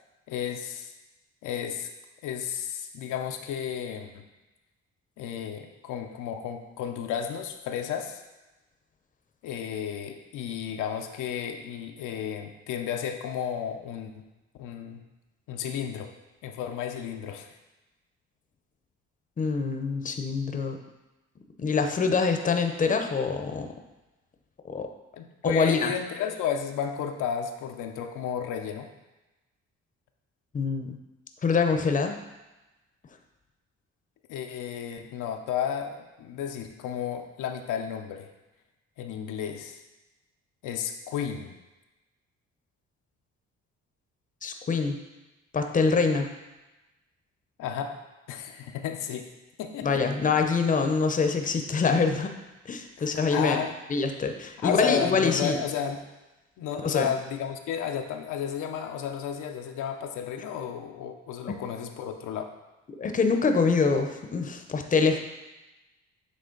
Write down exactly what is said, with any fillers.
es, es, es digamos que eh, con, como con, con duraznos, fresas, eh, y digamos que y, eh, tiende a ser como un, un, un cilindro, en forma de cilindro. Mm, cilindro. ¿Y las frutas están enteras o, o, o Pueden ir molidas? enteras o a veces van cortadas por dentro como relleno. Mm, ¿fruta congelada? Eh, no, te voy a decir como la mitad del nombre en inglés. Es Queen. Squeen. Pastel reina. Ajá. Sí. Vaya, no, aquí no, no sé si existe la verdad. Entonces ahí me Ah, pillaste. ah, o Igual, y- sea, igual y no sabe- o sí. sea, no, o No sé. sea, digamos que allá, tam- allá se llama, o sea, no sé si allá se llama pastel reino o, o, o se lo conoces por otro lado. Es que nunca he comido pasteles.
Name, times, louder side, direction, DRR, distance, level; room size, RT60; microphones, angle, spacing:
voice 1, 0.3-0.9 1.4-1.9 2.2-4.3 5.2-8.2 9.4-14.2 14.6-15.0 15.5-16.1 16.4-17.5 25.2-28.9 34.3-38.3 39.0-39.8 40.6-41.5 47.6-48.0 48.3-49.3 49.6-50.0 53.0-53.8 54.6-56.0 56.6-62.5, left 8 dB, 90° left, 4 dB, 0.6 m, -33 dB
voice 2, 19.4-20.8 21.6-23.7 24.7-24.9 25.4-25.9 30.5-31.0 31.4-32.2 44.4-45.0 45.5-46.3 49.8-52.3 52.7-53.6 53.9-55.6 56.8-57.1 61.5-61.6 63.0-65.2, left 4 dB, 25° left, 5 dB, 0.6 m, -25 dB
7.6 x 3.3 x 3.8 m, 1.1 s
cardioid pair, 90°, 30 cm